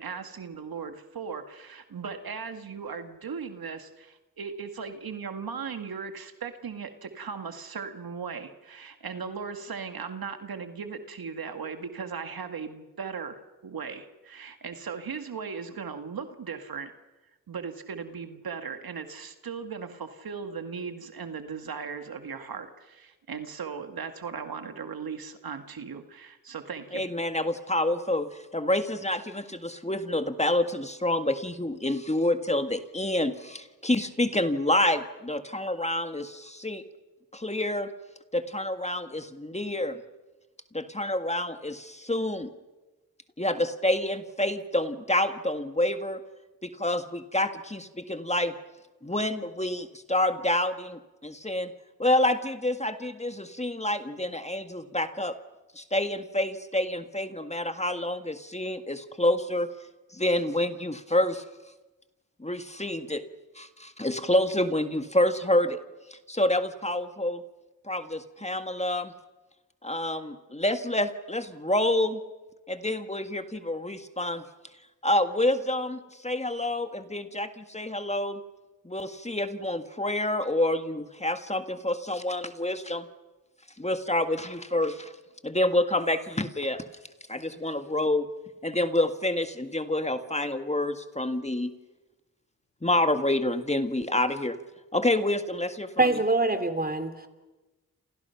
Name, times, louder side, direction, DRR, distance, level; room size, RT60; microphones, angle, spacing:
voice 1, 0.0-16.9 17.5-27.0, right 6 dB, 80° right, 8 dB, 1.9 m, -38 dB
voice 2, 26.9-36.8 37.3-37.9 38.3-40.0 40.7-42.5 43.4-46.2 46.6-48.5 49.0-51.7 52.0-55.4 55.8-59.7 60.1-61.4 62.4-63.2 63.6-65.8 66.1-67.4 67.9-69.1 69.8-72.2 72.7-74.4 75.0-78.4 78.9-83.1 83.8-85.1 85.4-86.8 87.3-88.3 88.6-91.7 92.8-94.6 94.9-96.1, left 1 dB, 20° left, 9 dB, 1.8 m, -28 dB
voice 3, 96.0-97.3, right 2 dB, 25° right, 8 dB, 3.1 m, -24 dB
30.0 x 27.5 x 5.8 m, 1.1 s
cardioid pair, 50°, 35 cm